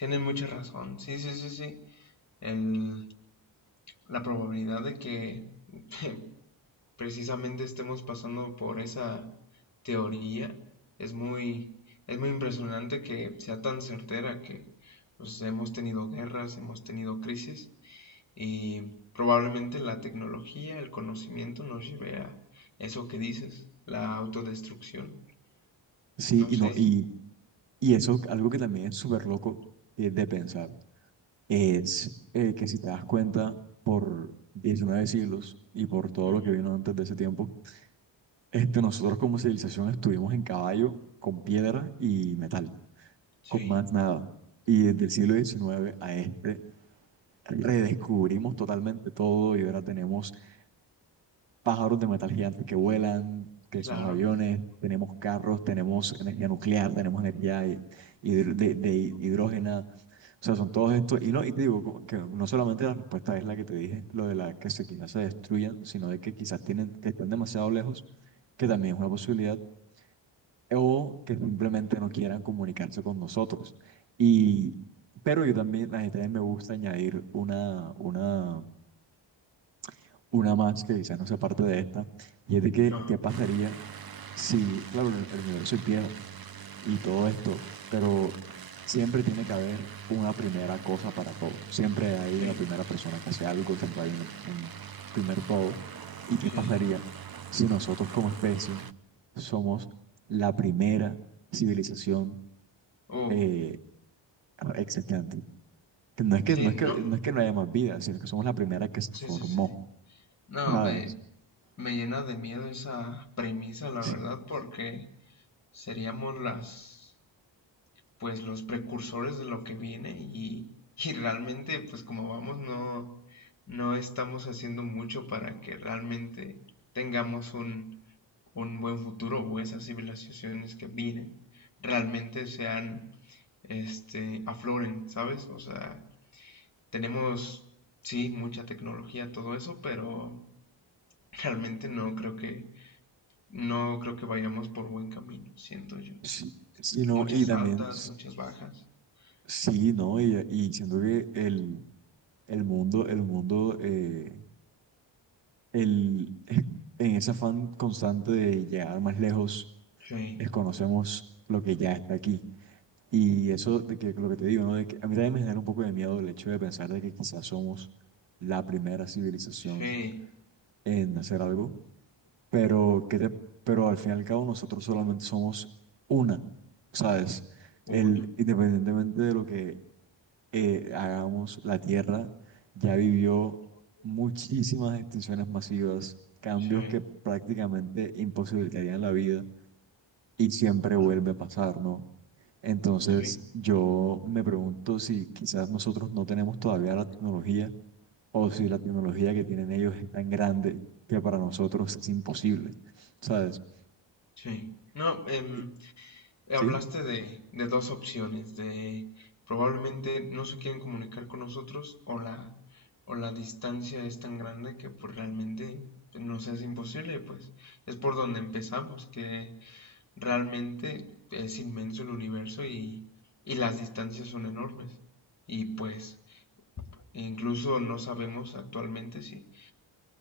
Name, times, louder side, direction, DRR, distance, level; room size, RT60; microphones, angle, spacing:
voice 1, 0.0-2.1 2.4-3.1 4.1-6.2 7.0-9.3 9.8-10.6 11.0-11.7 12.1-25.2 26.4-26.9 36.2-36.6 43.4-43.7 53.8-54.2 82.9-83.2 92.4-92.6 96.5-96.9 103.1-103.4 106.5-107.0 109.1-109.8 110.5-111.1 111.8-115.1 115.7-117.1 118.2-120.7 121.0-126.6 126.9-127.9 128.5-136.0 136.3-136.6 136.9-137.6 138.0-140.4 141.3-143.0 143.5-146.2 147.1-148.8 160.0-160.4 169.7-170.2 177.9-178.1 186.6-186.9 190.9-191.1 193.2-193.3 204.4-215.9 216.1-223.0 223.4-225.0 225.5-226.4 227.1-229.8, left 3 dB, 35° left, 7 dB, 2.2 m, -35 dB
voice 2, 26.2-27.0 27.8-29.6 30.0-30.7 31.5-33.6 33.9-37.8 38.5-40.9 41.2-42.7 43.0-43.1 43.5-44.3 44.7-46.6 47.4-50.6 51.6-59.8 60.2-68.0 68.6-69.6 70.7-74.7 75.2-78.6 79.8-79.9 80.3-83.8 84.3-86.1 86.8-87.6 87.9-88.3 88.9-94.7 95.1-95.8 96.3-97.0 97.5-98.9 99.3-99.9 100.3-101.1 101.5-102.4 103.3-103.8 104.6-105.4 106.2-109.7 110.7-111.1 114.0-114.2 146.2-146.5 146.8-148.1 149.5-151.8 152.5-154.4 155.7-156.6 157.0-159.6 160.4-161.2 161.5-162.4 163.1-167.9 168.4-169.9 170.9-171.7 172.5-173.3 173.7-175.7 176.1-176.5 176.9-179.8 180.5-182.3 182.8-183.6 184.0-186.1 186.4-189.4 190.4-192.1 192.6-197.7 198.3-200.8 201.1-203.6 206.6-206.8, right 9 dB, 70° right, 6 dB, 1.4 m, -28 dB
sound 1, 83.3-98.9, right 8 dB, 50° right, 0.9 m, -43 dB
25.0 x 18.5 x 8.7 m, 0.76 s
wide cardioid pair, 155°, 45 cm